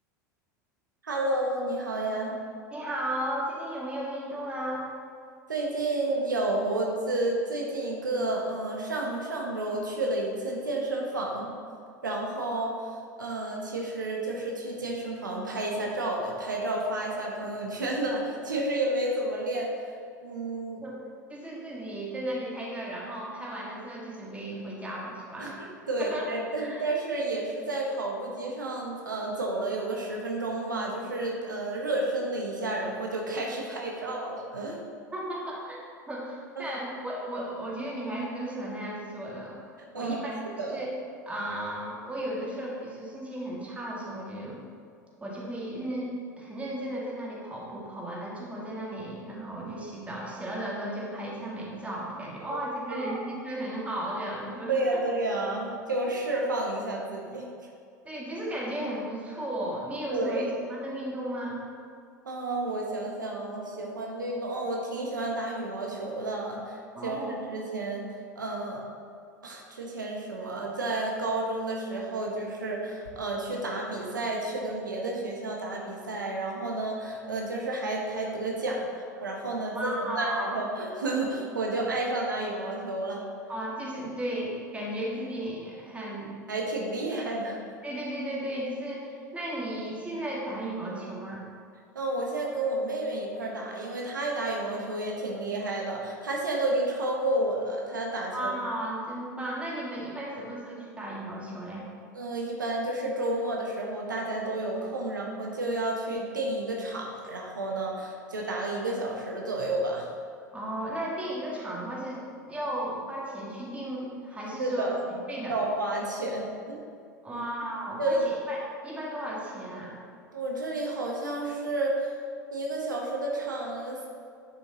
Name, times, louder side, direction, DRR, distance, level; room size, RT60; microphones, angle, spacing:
voice 1, 1.0-2.3 5.5-11.5 12.0-12.7 13.2-19.7 20.2-20.8 25.4-34.9 36.6-36.7 39.9-40.2 40.6-40.8 52.5-52.6 52.9-53.2 54.7-57.5 60.1-60.5 62.3-68.0 68.3-68.8 69.4-83.2 86.5-87.6 91.9-98.5 102.1-110.1 114.6-114.9 115.4-116.8 117.3-117.4 118.0-118.3 120.3-122.2 122.5-124.1, right 2 dB, 80° right, -1 dB, 1.0 m, -31 dB
voice 2, 2.7-4.9 20.8-21.0 21.3-25.7 26.0-26.3 26.7-26.8 35.1-35.8 36.1-39.6 40.0-40.3 40.7-40.9 41.3-44.6 45.2-55.0 58.1-61.6 66.9-67.4 79.7-80.7 83.5-86.3 87.8-91.4 98.3-101.9 110.5-112.2 112.5-114.9 115.3-115.6 117.2-120.0, right 1 dB, 15° right, -4 dB, 1.8 m, -35 dB
10.5 x 5.3 x 2.9 m, 2.2 s
figure-of-eight pair, 80°, 10 cm